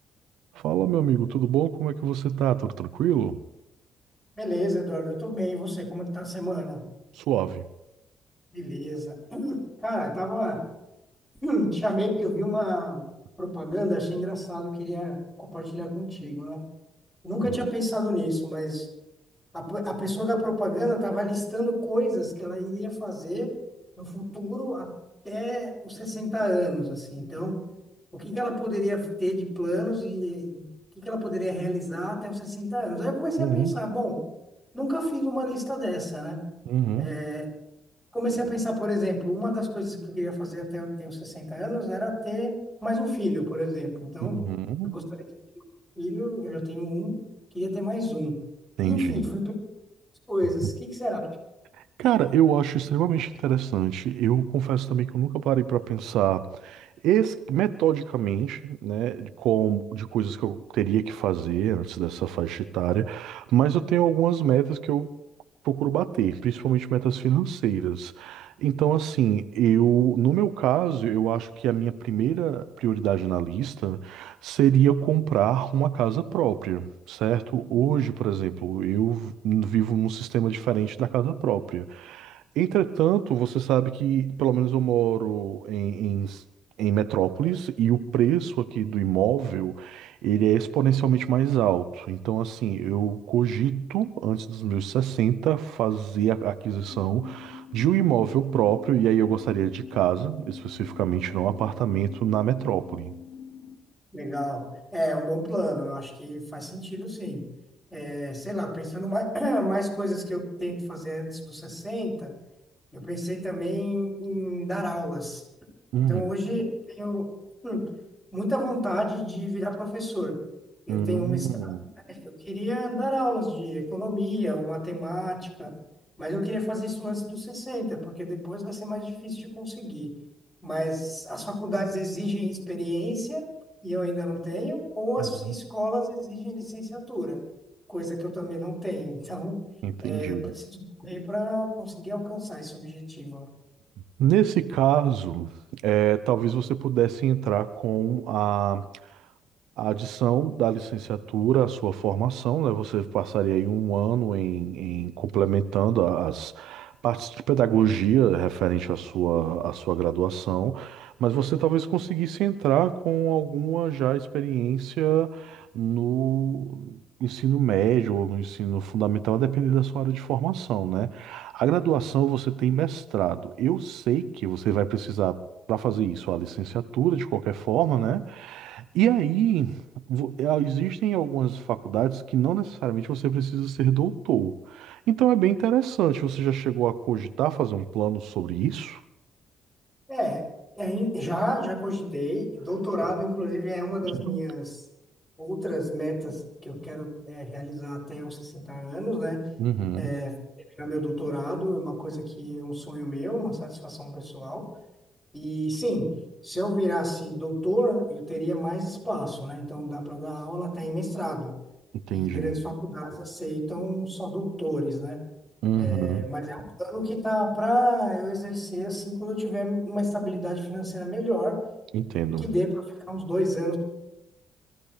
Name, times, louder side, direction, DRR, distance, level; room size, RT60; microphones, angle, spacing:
voice 1, 0.5-3.4 7.2-7.7 17.5-17.6 33.4-33.8 36.7-37.2 44.2-45.0 48.8-49.2 52.0-65.1 65.6-86.4 86.8-103.1 115.9-116.2 116.5-116.6 120.9-121.8 135.2-135.5 139.8-140.5 144.2-148.8 149.8-175.4 175.7-179.8 180.1-189.0 194.1-194.4 199.6-200.2 212.1-212.6 215.6-216.3 221.9-222.5, right 11 dB, 90° right, 12 dB, 0.6 m, -25 dB
voice 2, 4.4-6.8 8.5-10.6 11.4-13.0 13.4-16.6 17.2-18.9 19.5-23.5 24.0-24.9 25.2-27.6 28.1-30.7 31.0-34.1 34.7-36.4 37.0-37.5 38.1-44.4 44.8-45.0 46.0-47.2 47.5-48.4 48.8-49.5 50.3-51.3 77.7-77.8 104.1-107.4 107.9-112.3 112.9-115.4 115.9-116.6 117.0-117.3 117.6-117.8 118.3-120.4 120.9-121.7 122.2-125.7 126.2-130.1 130.6-133.4 133.8-137.4 137.9-139.6 140.0-143.5 190.1-190.5 190.7-194.8 195.4-199.4 200.0-200.3 200.8-204.6 205.3-206.1 206.4-211.5 212.1-215.2 215.8-221.6 222.4-222.8 223.1-223.8, equal, 10° left, -2 dB, 7.5 m, -30 dB
sound 1, 96.9-103.8, left 7 dB, 75° left, 2.0 m, -43 dB
24.5 x 15.5 x 3.4 m, 0.92 s
cardioid pair, 90°, 0 cm